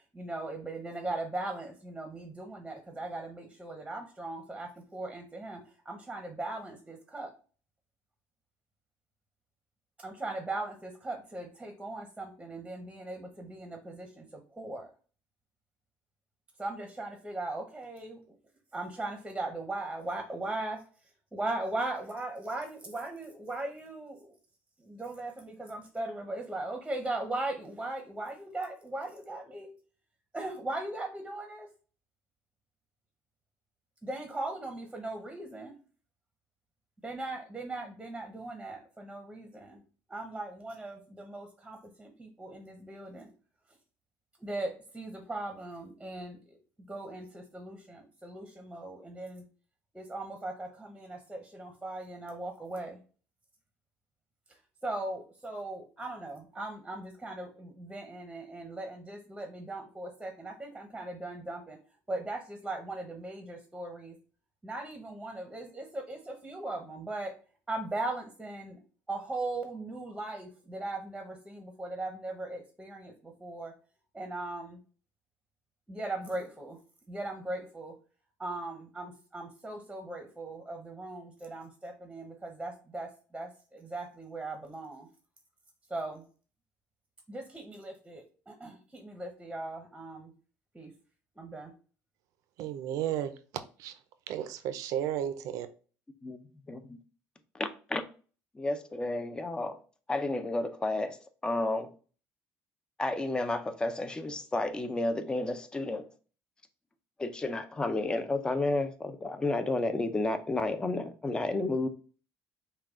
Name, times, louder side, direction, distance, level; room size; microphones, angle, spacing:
voice 1, 0.0-7.3 10.0-14.9 16.6-18.2 18.7-20.8 21.3-24.4 24.8-29.7 30.3-31.7 34.0-35.7 37.0-39.8 40.1-43.3 44.4-49.4 49.9-53.0 54.5-61.8 62.1-64.1 64.6-67.3 67.7-68.8 69.1-73.7 74.1-74.8 75.9-76.8 77.1-77.9 78.4-85.1 85.9-86.2 87.3-90.3 90.7-90.9 91.4-91.7, right 2 dB, 5° right, 0.9 m, -39 dB
voice 2, 92.6-93.3 93.8-94.0 94.3-95.7, right 10 dB, 75° right, 0.6 m, -33 dB
voice 3, 96.7-97.0 97.5-98.0 98.6-99.8 100.1-101.9 103.0-106.1 107.2-111.9, left 2 dB, 15° left, 0.6 m, -31 dB
5.7 x 2.3 x 3.7 m
cardioid pair, 120°, 6 cm